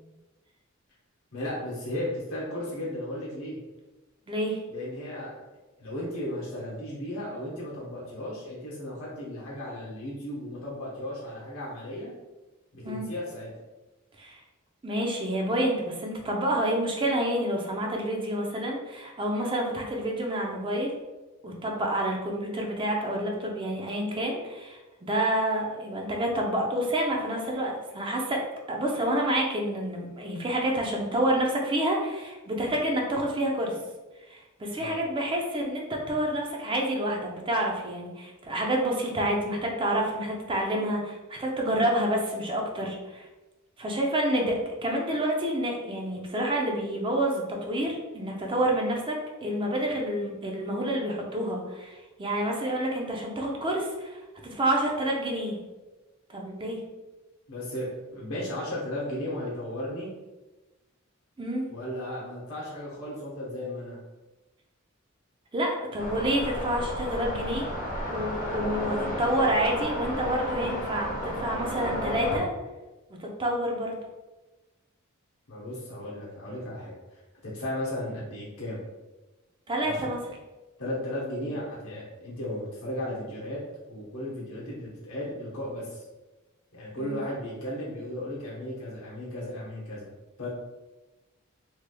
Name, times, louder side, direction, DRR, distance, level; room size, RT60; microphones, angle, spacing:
voice 1, 1.3-3.6 4.7-5.4 5.8-12.1 12.7-13.5 34.7-35.0 57.5-60.1 61.7-64.0 75.5-76.9 77.4-78.8 79.8-80.1 80.8-83.6 83.9-86.0 86.7-90.1 90.4-90.5, left 1 dB, 80° left, -6 dB, 1.0 m, -35 dB
voice 2, 4.3-4.6 12.8-13.0 14.2-14.4 14.8-20.9 21.4-28.4 28.7-33.8 34.3-43.3 43.8-55.6 56.3-56.8 61.4-61.6 65.5-67.7 68.1-72.5 73.2-73.9 79.7-80.2 87.0-87.2, right 1 dB, 25° right, 0 dB, 0.5 m, -28 dB
Ambience Highway Motel Car Helicopter Motorcycle, 66.0-72.4, equal, 40° left, 0.6 m, -32 dB
3.3 x 3.1 x 2.2 m, 1.1 s
head